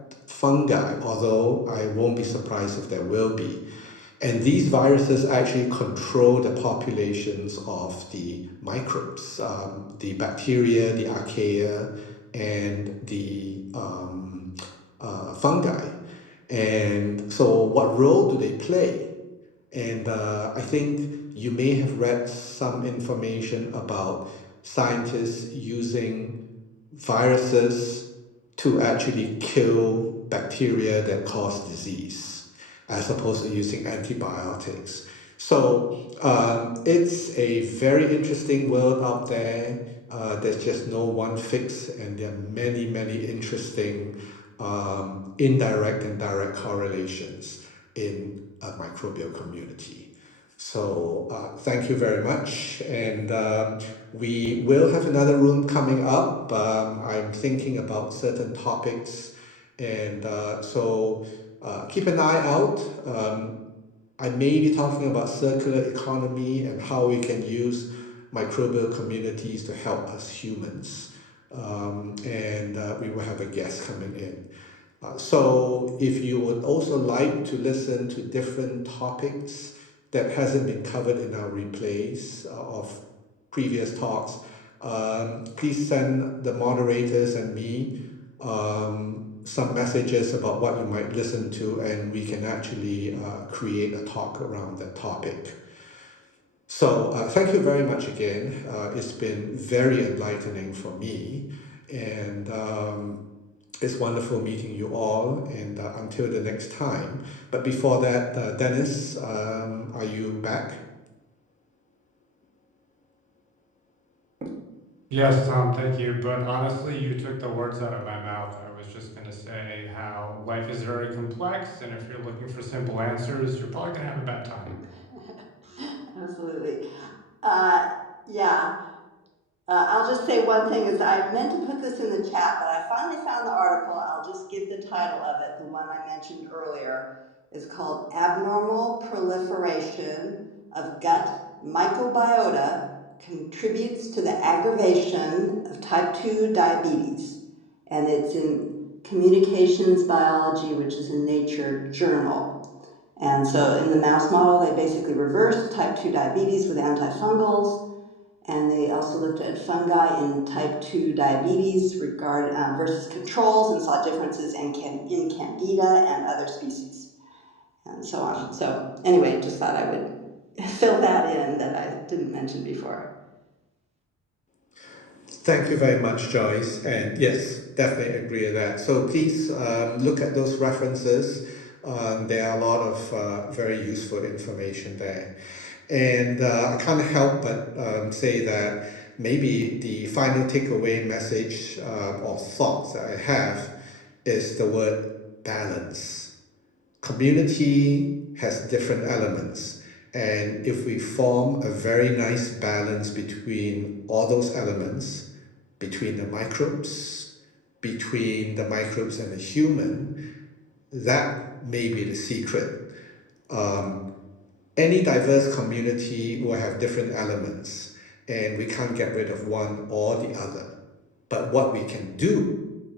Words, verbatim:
fungi, although I won't be surprised if there will be. And these viruses actually control the populations of the microbes, um, the bacteria, the archaea, and the um, uh, fungi. And so what role do they play? And uh, I think you may have read some information about scientists using viruses to actually kill bacteria that cause disease, as opposed to using antibiotics. So um, it's a very interesting world out there. Uh, there's just no one fix, and there are many, many interesting um, indirect and direct correlations in a microbial community. So uh, thank you very much. And um, we will have another room coming up. Um, I'm thinking about certain topics. And uh, so uh, keep an eye out. Um, I may be talking about circular economy and how we can use microbial communities to help us humans. Um, and uh, we will have a guest coming in. Uh, so if you would also like to listen to different topics that hasn't been covered in our replays uh, of previous talks, um, please send the moderators and me um, some messages about what you might listen to, and we can actually uh, create a talk around that topic. So uh, thank you very much again. Uh, it's been very enlightening for me, and um, it's wonderful meeting you all, and uh, until the next time. But before that, uh, Dennis, um, are you back? Yes, Tom, thank you. But honestly, you took the words out of my mouth. I was just going to say how life is very complex, and if you're looking for simple answers, you're probably going to have a bad time. Absolutely. Uh, yeah. Uh, I'll just say one thing is I meant to put this in the chat, but I finally found the article. I'll just give the title of it. The one I mentioned earlier is called Abnormal Proliferation of Gut Microbiota Contributes to the Aggravation of Type two Diabetes. And it's in Communications Biology, which is a Nature journal. And so in the mouse model, they basically reversed type two diabetes with antifungals. And they also looked at fungi in type two diabetes regard, uh, versus controls, and saw differences in, can, in Candida and other species, and so on. So anyway, just thought I would fill that in that I didn't mention before. Thank you very much, Joyce. And yes, definitely agree with that. So please um, look at those references. Um, there are a lot of uh, very useful information there. And uh, I can't help but um, say that maybe the final takeaway message uh, or thoughts that I have is the word balance. Community has different elements, and if we form a very nice balance between all those elements, between the microbes, between the microbes and the human, that may be the secret. Um, Any diverse community will have different elements, and we can't get rid of one or the other. But what we can do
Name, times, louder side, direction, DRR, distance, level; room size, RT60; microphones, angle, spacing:
voice 1, 0.3-14.7 15.0-19.0 19.7-21.1 21.4-26.3 27.0-28.0 28.6-39.8 40.1-48.3 48.6-50.0 50.6-63.5 64.2-79.9 80.1-83.0 83.5-87.9 88.4-89.2 89.4-96.2 96.7-103.2 103.8-110.8 174.8-195.0 195.4-196.3 197.0-198.1 198.4-205.2 205.8-207.3 207.8-210.4 210.9-211.3 211.6-212.7 212.9-213.1 213.5-214.0 214.8-220.7 221.3-222.4, left 3 dB, 25° left, 3 dB, 0.5 m, -25 dB
voice 2, 115.1-124.7, equal, 75° right, 0 dB, 1.0 m, -28 dB
voice 3, 125.7-127.1 127.4-127.9 128.3-128.8 129.7-137.0 137.5-140.4 140.7-141.4 141.6-142.8 143.2-147.3 147.9-148.7 149.0-152.5 152.8-152.9 153.2-157.8 158.5-167.0 167.9-170.1 170.6-173.0, right 1 dB, 20° right, 2 dB, 0.9 m, -23 dB
5.1 x 2.1 x 4.1 m, 1.0 s
cardioid pair, 90°, 30 cm